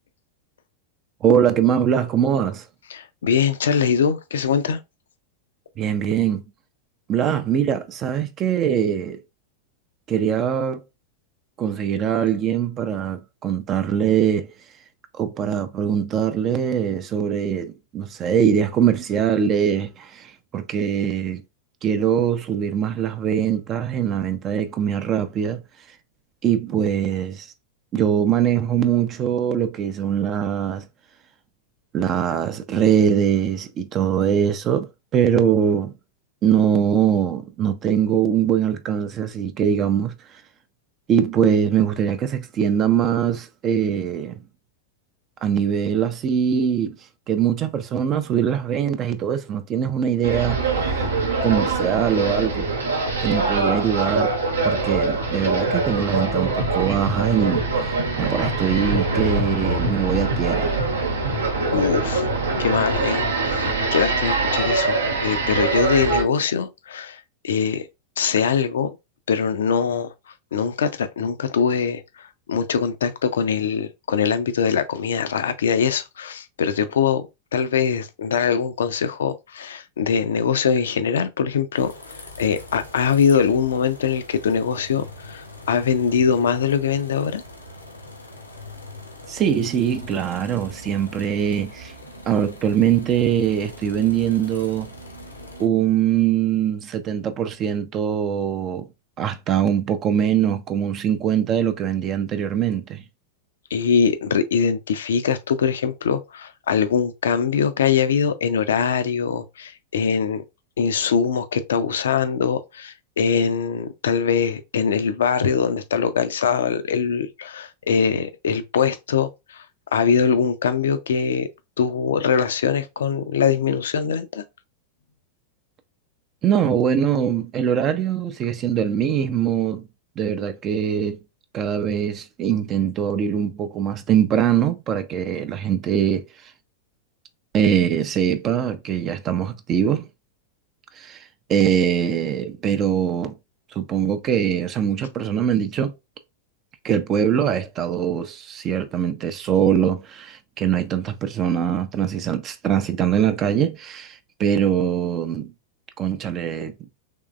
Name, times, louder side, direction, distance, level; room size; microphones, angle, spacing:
voice 1, 1.2-2.6 5.8-6.4 7.1-9.2 10.1-10.8 11.6-14.5 15.1-21.4 21.8-25.6 26.4-27.5 27.9-30.9 31.9-35.9 36.4-40.4 41.1-44.4 45.4-47.0 47.3-50.7 51.4-52.7 53.2-54.3 54.6-60.8 89.3-91.9 92.3-94.9 95.6-98.9 99.2-103.0 126.4-129.8 130.2-131.2 131.5-136.5 137.5-140.1 141.0-143.3 143.7-145.9 146.8-155.5 156.0-156.7, right 9 dB, 30° right, 0.4 m, -22 dB
voice 2, 2.9-4.8 61.7-62.2 62.6-67.9 68.2-68.9 69.3-70.1 70.5-77.3 77.5-81.9 82.4-87.4 103.7-110.4 110.8-119.6 119.9-121.5 121.8-124.4, left 7 dB, 65° left, 0.4 m, -22 dB
sound 1, 50.2-66.2, right 3 dB, 70° right, 0.8 m, -23 dB
sound 2, 81.7-95.7, left 1 dB, 85° left, 0.8 m, -41 dB
3.6 x 3.1 x 2.3 m
figure-of-eight pair, 90°, 0 cm